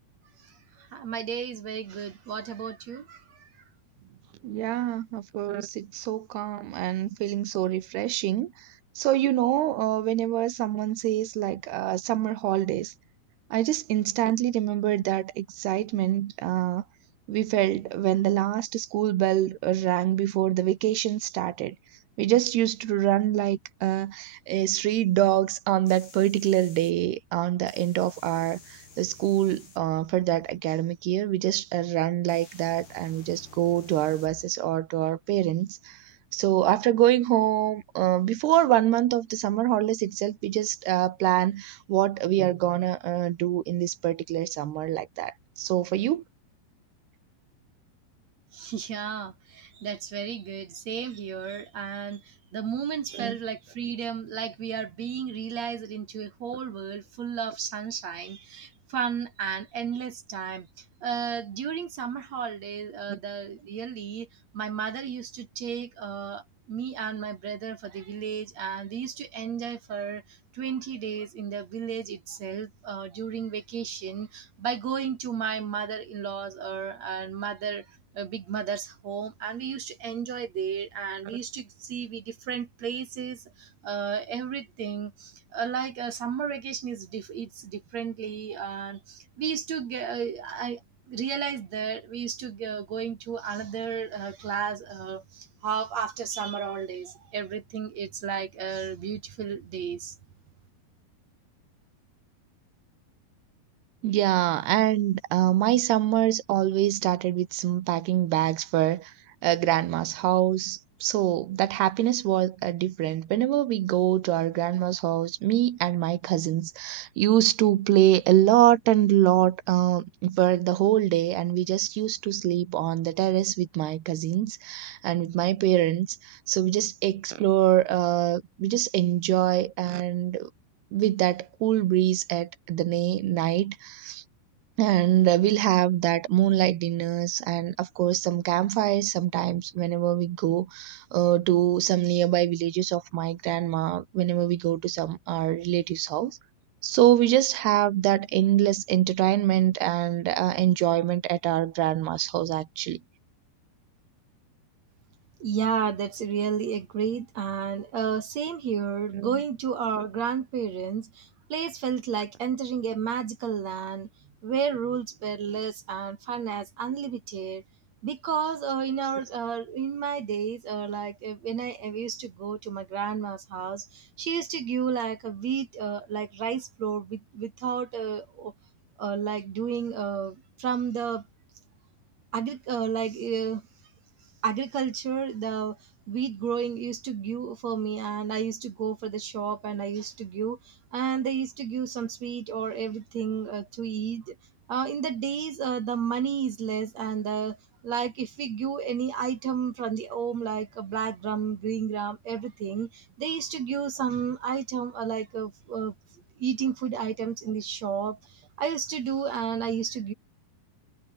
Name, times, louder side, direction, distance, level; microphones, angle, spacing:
voice 1, 0.8-3.5 48.5-52.2 52.5-64.3 64.5-66.4 66.7-70.2 70.5-77.8 78.1-90.8 91.1-100.1 155.4-164.1 164.4-167.6 168.0-178.5 179.0-181.2 182.3-183.6 184.4-185.8 186.1-194.4 194.7-197.6 197.8-205.9 206.4-208.2 208.6-210.1, right 7 dB, 50° right, 2.6 m, -32 dB
voice 2, 4.4-8.5 9.0-12.9 13.5-16.8 17.3-21.8 22.2-36.0 36.3-46.2 53.2-53.4 104.0-109.1 109.4-130.5 130.9-134.2 134.8-146.4 146.8-153.0 159.1-159.4, right 14 dB, 80° right, 3.4 m, -24 dB
sound 1, 25.9-26.9 27.7-30.6 31.6-31.7 32.3-34.4 36.1-36.2, left 4 dB, 70° left, 9.3 m, -51 dB
omnidirectional pair, 4.6 m